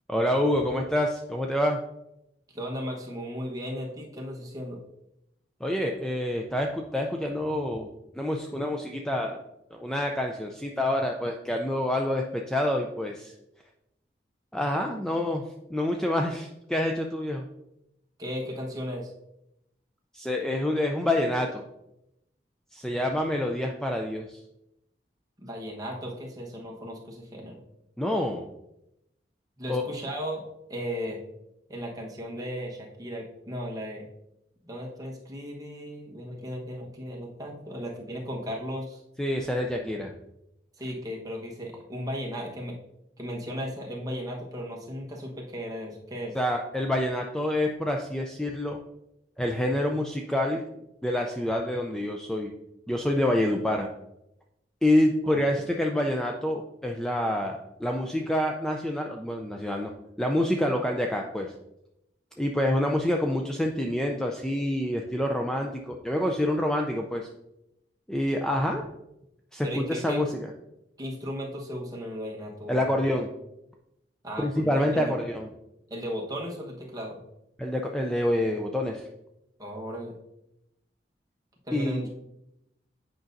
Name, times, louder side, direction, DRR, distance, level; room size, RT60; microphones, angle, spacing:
voice 1, 0.1-1.8 5.6-9.4 9.7-13.3 14.5-17.4 20.1-21.6 22.7-24.4 28.0-28.4 29.7-29.8 39.2-40.1 46.3-48.8 49.4-50.6 51.0-52.5 52.9-53.9 54.8-59.9 60.2-61.5 62.4-67.3 68.1-68.9 69.5-70.5 72.7-73.3 74.4-75.5 77.6-79.1 81.7-82.1, left 1 dB, 5° left, 1 dB, 0.4 m, -27 dB
voice 2, 2.5-4.8 18.2-19.1 25.4-27.6 29.6-30.4 30.7-31.2 31.7-34.1 34.6-39.0 40.8-42.8 43.2-46.4 55.2-55.6 69.6-70.2 71.0-73.2 74.2-75.1 75.9-77.2 79.6-80.2 81.6-82.1, equal, 20° right, -1 dB, 1.1 m, -36 dB
8.7 x 5.2 x 2.6 m, 0.84 s
head